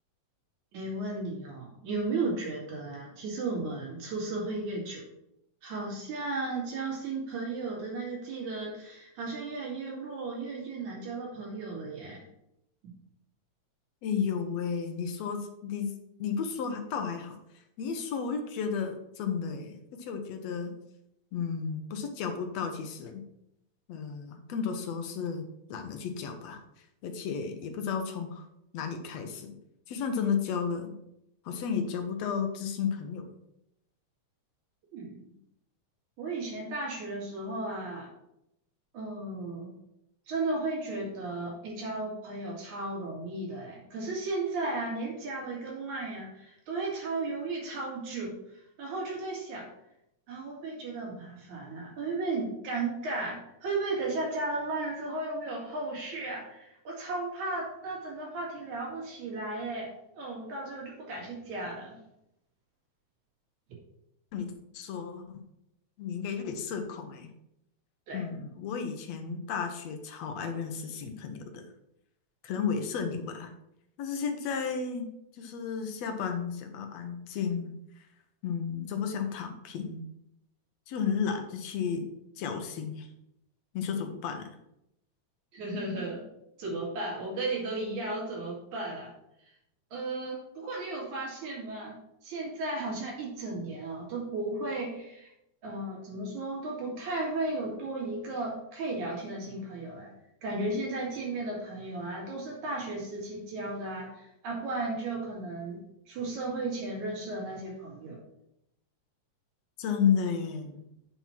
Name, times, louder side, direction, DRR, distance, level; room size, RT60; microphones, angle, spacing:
voice 1, 0.7-5.1 5.6-12.3 12.8-12.9 34.9-35.2 36.2-38.1 38.9-39.8 40.3-49.7 50.3-62.0 68.1-68.2 85.5-86.3 86.6-89.1 89.9-92.0 92.2-95.3 95.6-100.1 100.4-108.2, right 2 dB, 80° right, -3 dB, 3.6 m, -35 dB
voice 2, 14.0-15.9 16.2-17.4 17.8-20.7 21.3-23.2 23.9-26.6 27.0-28.5 28.7-29.6 29.9-30.9 31.5-33.3 64.3-65.4 66.0-67.3 68.1-71.7 72.4-73.5 74.0-75.1 75.3-77.8 78.4-80.0 80.9-82.1 82.4-83.1 83.7-84.5 109.8-110.8, left 6 dB, 70° left, 5 dB, 2.0 m, -33 dB
7.4 x 4.3 x 5.9 m, 0.82 s
omnidirectional pair, 3.3 m